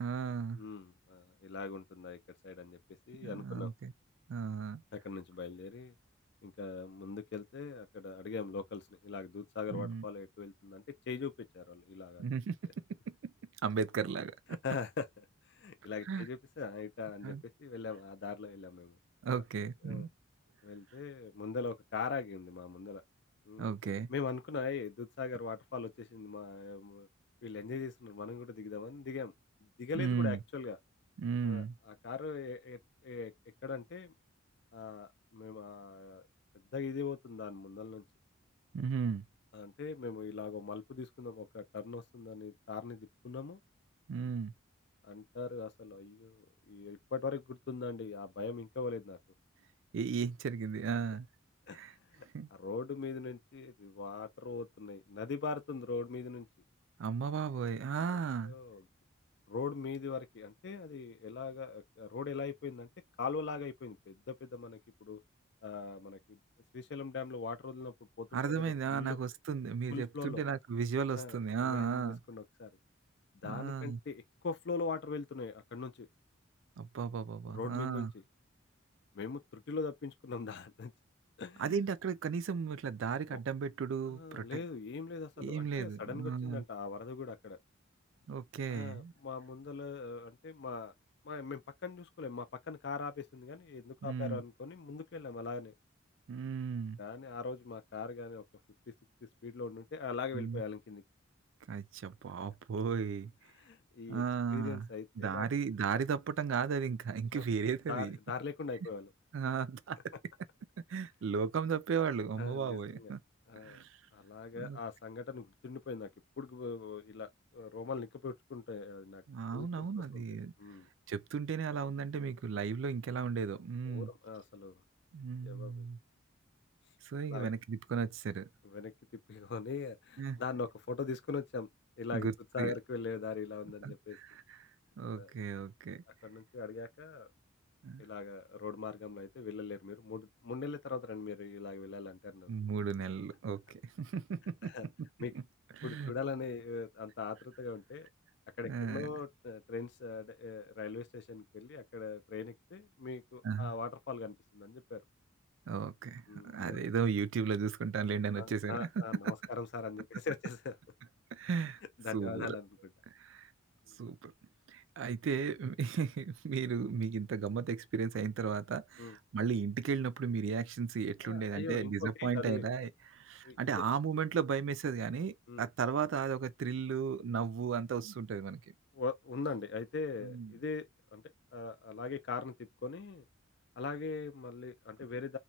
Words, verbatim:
ఆ! హ్మ్. ఆ! ఇలాగుంటుందా ఇక్కడ సైడ్ అని జెప్పేసి ఆ! అనుకున్నాం. ఓకే. ఆ! ఆ! అక్కడి నుంచి బయలుదేరి ఇంకా ముందుకెళ్తే అక్కడ అడిగాం లోకల్స్‌ని. ఇలాగ దూద్‌సాగర్ హ్మ్. వాటర్‌ఫాల్ ఎటు వెళ్తుందంటే చెయ్యి జూపిచ్చారు వాళ్ళు ఇలాగని. అంబేద్కర్ లాగా. ఇలాగ చెయ్యి జూపిస్తే ఆ! ఇటా అని ఆ! జెప్పేసి వెళ్ళాం. ఆ దారిలో వెళ్ళాం మేము. ఓకే. ఆ! హ్మ్. వెళ్తే ముందల ఒక కారాగి ఉంది మా ముందల. హ్మ్. ఓకే. మేమనుకున్నా ఏ దూద్‌సాగర్ వాటర్‌ఫాల్ వచ్చేసింది. మా ము వీళ్ళు ఎంజాయ్ జేస్తున్నారు. మనం గూడా దిగుదామని దిగాం. దిగలేదు గూడా హ్మ్. యాక్చువల్‌గా. ఆ! హ్మ్. ఆ కారు ఎ ఎ ఎ ఎక్కడంటే ఆహ్, మేము ఆహ్, పెద్దగా ఇది పోతుంది దాని ముందల నుంచి. హుహు. అంటే మేము ఇలాగ మలుపు తీసుకున్నాం. ఒక టర్న్ వస్తుందని కార్‌ని తిప్పుకున్నాము. హ్మ్. అంటారు అసలు అయ్యో! ఇప్పటివరకు గుర్తుందండి. ఆ భయం ఇంకా పోలేదు నాకు. ఏ ఏం జరిగింది? ఆ! ఆ రోడ్డు మీద నుంచి వాటర్ పోతున్నాయి. నది పారుతుంది రోడ్ మీద నుంచి. అమ్మ బాబోయ్! ఆ! అయ్యో! రోడ్ మీది వరకి. అంటే అది ఎలాగా రోడ్ ఎలా అయిపోయిందంటే కాలువలాగా అయిపోయింది. పెద్ద పెద్ద మనకిప్పుడు ఆహ్, మనకి శ్రీశైలం డ్యామ్‌లో వాటర్ వదిలినప్పుడు పోతుంటాయి గదా! అర్థమైంది. ఆ! ఫుల్, నాకొస్తుంది. మీరు ఫుల్ ఫ్లోలో. చెప్తుంటే నాకు విజువల్ ఆ! వస్తుంది. ఆ! ఆ! ఇమాజిన్ జేసుకోండి ఒకసారి. ఆ! దానికంటే ఎక్కువ ఫ్లోలో వాటర్ వెళ్తున్నాయి అక్కడి నుంచి. అబ్బబ్బబ్బబ్బా! రోడ్ ఆ! మీద నుంచి. మేము త్రుటిలో తప్పించుకున్నాం దాని నుంచి. అదేంటి అక్కడ కనీసం ఇట్లా దారికి ఒక్ అడ్డం పెట్టుడు, ఆ! ప్రొటెక్ట్ లేదు. ఏం లేదసలు. ఏం అంటే లేదు. సడెన్‌గా ఆ! వచ్చిందంట ఆ వరద గూడా అక్కడ. ఓకే. ఆ! మా ముందల అంటే మా మా మేము పక్కన చూసుకోలేము. మా పక్కన కార్ ఆపేసింది గానీ, ఎందుకు ఆపారో హ్మ్. అనుకోని ముందుకెళ్ళాం అలాగనే. హ్మ్. కానీ ఆ రోజు మా కార్ గాని ఒక యాభై, అరవై స్పీడ్‌లో ఉండుంటే అలాగే హ్మ్. వెళ్ళిపోయేవాళ్ళం కిందకి. అచ్చ బాబోయ్! ఈ ఆ! ఎక్స్‌పీరియన్స్ అయితే నాకు దారి దారి తప్పటం కాదదింకా. ఇంక ఆ! వేరేదది. దారి దారి లేకుండా అయిపోయేవాళ్ళం. ఆ! దారి లోకం తప్పేవాళ్ళు. ఆ! అమ్మ బాబోయ్! నిజంగా. ఆ! అలాగా ఆ సంఘటన గుర్తుండిపోయింది నాకెప్పుడుకు ఇలా రోమాలు నిక్కపొడుచుకుంటాయి. అది నాకు గూస్ అవునవును. బంప్స్ అది వస్తుంటాయి. హ్మ్. చెప్తుంటేనే అలా ఉందంటే మీకు లైవ్‌లో ఇంకెలా ఉండేదో. హ్మ్. ఘోరం. ఆ! అసలు అయ్య బాబోయ్! హ్మ్. సో, ఇగ అలాగ వెనక్కి తిప్పుకొనొచ్చేసారు. వెనక్కి తిప్పుకొని ఆ! దాన్నొక ఫోటో తీసుకొనొచ్చాం. ఇలాగ గుర్తుగా. దూద్‌సాగర్‌కి వెళ్ళే దారి ఇలా ఉందని జెప్పేసి. ఆ! ఓకే. ఓకే. అక్కడి నుంచి అడిగాక ఇలాగ రోడ్ మార్గంలో అయితే వెళ్ళలేరు మీరు. మూడు మూడు నెలల తర్వాత రండి మీరు ఇలాగ వెళ్ళాలంటే అన్నారు. మూడు నెలలు. ఓకే. మీకు ఇప్పుడు చూడాలని ఆహ్, అంత ఆతృతగా ఉంటే అక్కడెక్కడనో ఆ! ట ట్రైన్స్ అదే ఆహ్, రైల్వే స్టేషన్‌కి వెళ్లి అక్కడ ట్రైన్ ఎక్కితే మీకు ఆ ఆహా! వాటర్ ఫాల్ కనిపిస్తుందని జెప్పారు. ఓకే. హ్మ్. అలా అదేదో యూట్యూబ్‌లో చూసుకుంటానులెండి అని ఆ! ఆ! వచ్చేసారా? ఆ! నమస్కారం సార్ అని జెప్పేసి వచ్చేసాను. సూపర్. ధన్యవాదాలనుకుంటా. హ్మ్. సూపర్. అయితే మీరు మీకింత గమ్మత్తు ఎక్స్‌పీరియన్స్ అయిన తర్వాత హ్మ్. మళ్ళీ ఇంటికెళ్ళినప్పుడు మీ రియాక్షన్స్ ఆ! ఎట్లుండేది? అయ్యో! అంటే ఇంకోటి డిసప్పాయింట్ అది అయ్యారా? ఇ అంటే ఇది ఆ మూమెంట్‌లో భయమేసేది గానీ, ఆ హ్మ్. తర్వాత అదొక థ్రిల్లు, నవ్వు అంతా వస్తుంటది మనకి. వ ఉందండి. అయితే హ్మ్. ఇదే అంటే ఆహ్, అలాగే కార్‌ని తిప్పుకొని అలాగే మళ్ళీ అంటే వేరే దా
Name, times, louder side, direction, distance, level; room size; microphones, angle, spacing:
voice 1, 0.0-0.6 3.2-3.9 4.3-4.8 9.7-10.0 12.2-12.6 13.1-13.3 13.6-14.6 16.1-16.3 17.2-17.4 19.2-20.1 23.6-24.1 29.9-30.4 31.2-31.7 38.7-39.2 44.1-44.5 49.9-51.3 51.7-51.9 52.3-52.5 57.0-58.5 68.3-72.2 73.4-74.0 76.8-78.1 81.6-84.6 85.4-86.6 88.3-89.1 94.0-94.4 96.3-97.0 100.3-100.6 101.7-103.3 104.1-104.9 105.2-108.2 109.3-110.1 110.9-113.2 113.6-113.9 114.6-114.8 119.3-120.5 121.1-124.1 125.1-126.0 127.0-128.5 130.2-130.4 132.1-132.7 133.8-134.6 135.0-136.0 137.8-138.0 142.5-144.7 145.0-145.1 145.8-146.1 148.7-149.1 153.4-153.7 155.7-158.9 159.2-159.3 161.3-161.8 162.1-162.6 163.1-163.5 164.0-164.3 164.7-178.6 180.2-180.5, right 6 dB, 70° right, 0.3 m, -35 dB
voice 2, 0.6-2.2 2.4-2.8 3.1-3.7 4.9-5.9 6.4-12.3 14.6-15.1 15.5-19.0 19.8-20.1 20.6-23.0 23.5-23.7 24.1-27.1 27.4-29.3 29.8-30.8 31.4-33.3 33.6-34.1 34.7-36.2 36.7-38.0 39.5-43.6 45.0-49.2 51.7-51.8 52.1-52.2 52.6-56.5 58.1-58.8 59.5-62.9 63.2-65.2 65.6-66.4 66.7-69.2 69.9-70.4 71.1-72.7 73.4-76.1 77.5-78.1 79.1-80.9 81.4-81.8 83.3-83.4 84.1-87.6 88.7-90.9 91.2-95.7 97.0-98.4 99.4-101.0 103.6-104.2 104.5-105.5 107.3-107.4 107.9-109.1 112.4-113.1 113.5-113.8 114.1-116.1 116.4-119.2 119.5-119.9 120.1-120.2 120.6-120.9 123.9-124.8 125.4-125.8 127.3-127.5 128.6-128.9 129.3-131.7 132.0-134.2 135.2-135.3 136.2-137.3 138.0-142.5 144.6-144.9 145.2-145.3 145.8-148.1 148.6-155.0 156.3-156.8 158.3-160.7 162.0-162.7 169.0-169.2 171.2-172.7 173.4-173.8 175.5-175.7 178.9-181.2 181.5-182.5 182.8-183.2 183.8-185.4, left 4 dB, 55° left, 0.4 m, -41 dB
3.0 x 2.2 x 2.6 m
head